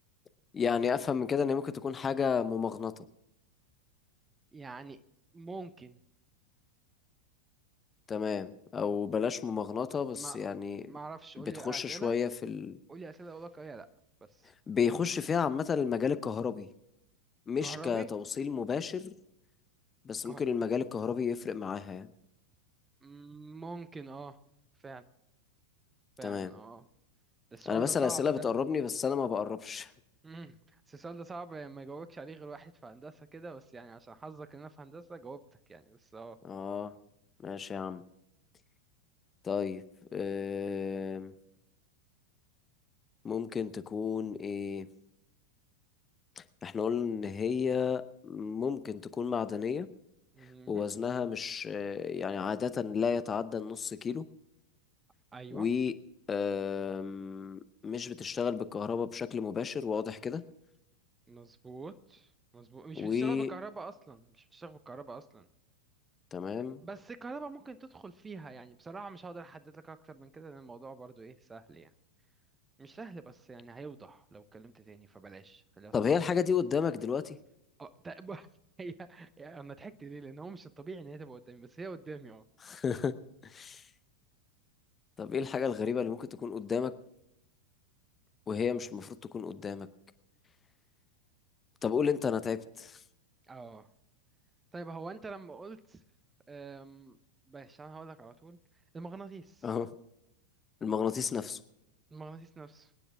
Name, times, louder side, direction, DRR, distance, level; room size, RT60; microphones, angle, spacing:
voice 1, 0.5-2.9 8.1-10.9 11.6-12.8 14.7-16.7 17.5-19.1 20.1-22.1 26.2-26.5 27.7-29.9 36.5-36.9 37.4-38.0 39.4-39.8 40.1-41.3 43.2-44.9 46.4-49.9 50.7-54.3 55.5-55.9 56.3-60.4 63.0-63.5 66.3-66.8 75.9-77.4 82.7-83.1 83.4-83.8 85.2-86.9 88.5-89.9 91.8-93.0 99.6-99.9 100.8-101.6, left 6 dB, 20° left, 12 dB, 0.7 m, -32 dB
voice 2, 4.5-5.0 5.3-6.0 10.1-10.5 10.9-12.2 12.9-13.9 14.2-14.5 17.6-18.1 20.2-20.4 23.0-24.4 24.8-25.1 26.2-26.8 27.5-28.5 30.2-35.4 35.7-36.4 50.3-50.8 55.3-55.7 61.3-65.5 66.8-71.9 72.8-76.1 77.8-78.5 78.8-82.4 93.5-93.9 94.7-96.0 96.5-97.2 97.5-98.6 98.9-99.7 102.1-102.9, right 3 dB, 15° right, 13 dB, 0.8 m, -45 dB
24.5 x 10.0 x 3.6 m, 0.83 s
figure-of-eight pair, 90°, 0 cm